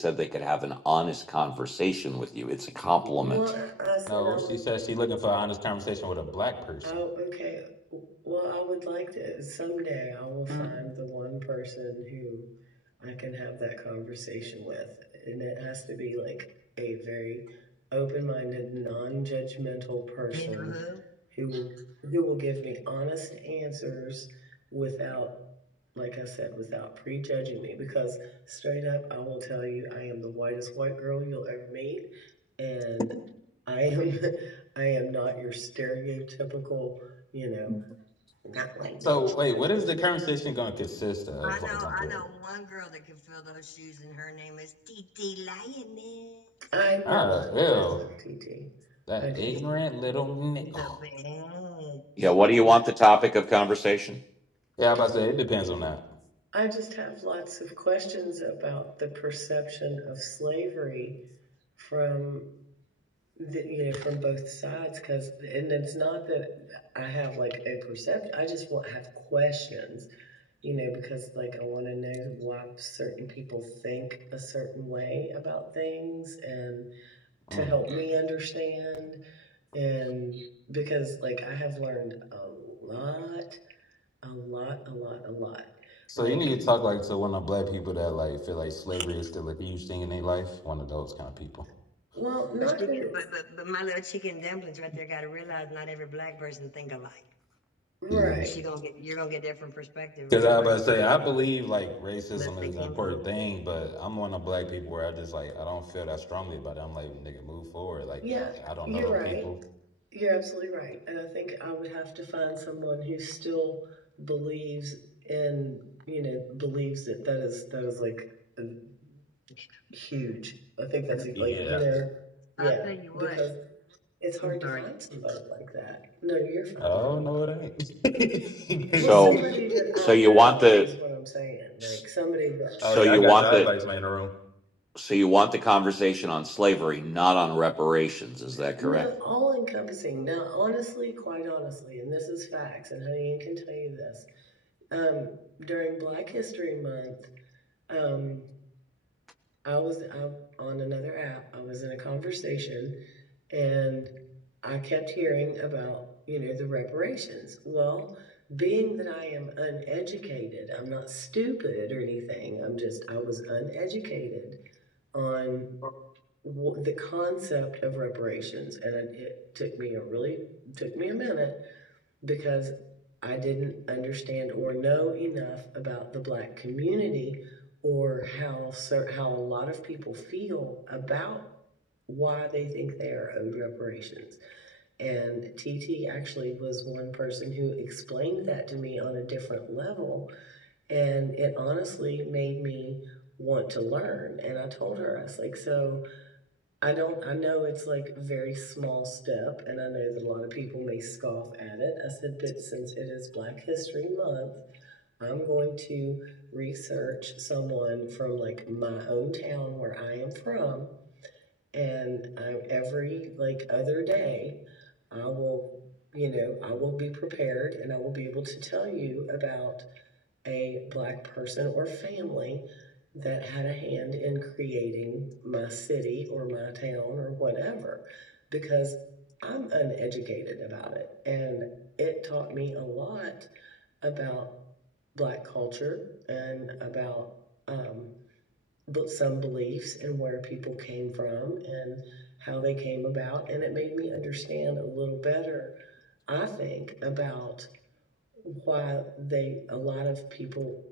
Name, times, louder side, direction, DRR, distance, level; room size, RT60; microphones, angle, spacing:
voice 1, 0.0-3.4 37.7-37.8 52.2-54.2 129.0-129.4 130.0-130.9 131.8-132.0 132.8-133.7 135.0-139.0, equal, ahead, 6 dB, 1.0 m, -22 dB
voice 2, 3.0-4.6 6.8-12.4 13.0-14.9 15.2-16.4 16.8-17.4 17.9-20.7 21.4-21.7 22.0-24.3 24.7-25.3 26.0-32.3 32.6-33.1 33.7-36.9 37.3-37.7 38.4-39.2 39.5-39.9 46.7-48.7 49.2-49.6 56.5-61.1 61.8-62.4 63.4-77.2 77.5-79.5 79.7-83.4 84.2-86.5 88.9-89.0 92.1-93.1 98.0-98.5 108.2-108.5 108.9-109.4 110.1-113.8 114.2-115.0 115.2-115.8 116.1-118.1 118.6-118.8 119.0-119.2 119.9-120.5 120.8-122.1 122.6-122.8 123.1-123.5 124.2-127.3 129.0-132.8 138.8-144.1 144.9-145.3 145.6-147.1 147.9-148.4 149.6-150.3 150.6-153.1 153.5-154.1 154.6-156.0 156.3-164.5 165.1-165.7 166.4-170.4 170.7-171.9 172.2-172.7 173.2-181.4 182.1-196.2 196.8-204.5 205.2-210.9 211.7-214.8 215.1-215.6 216.1-219.7 220.4-222.9 223.1-228.9 229.4-231.7 232.0-233.8 234.0-234.5 235.2-236.0 236.3-237.2 237.7-238.0 238.9-245.9 246.3-247.7 248.4-250.7, right 2 dB, 70° right, 3 dB, 3.9 m, -31 dB
voice 3, 4.1-6.9 39.0-41.5 42.0-42.1 47.1-48.0 49.1-50.9 54.8-56.0 77.5-77.7 86.1-91.5 98.1-98.4 100.3-108.2 108.8-109.5 121.4-121.8 126.8-130.0 132.8-134.3, left 1 dB, 20° left, 4 dB, 3.6 m, -28 dB
voice 4, 20.3-21.1 41.4-46.5 49.5-49.6 50.6-52.8 92.6-97.2 98.4-101.3 102.3-103.2 119.5-119.8 121.1-121.3 122.6-123.4 124.4-124.9, left 2 dB, 70° left, 7 dB, 2.6 m, -37 dB
27.5 x 20.0 x 6.3 m, 0.72 s
head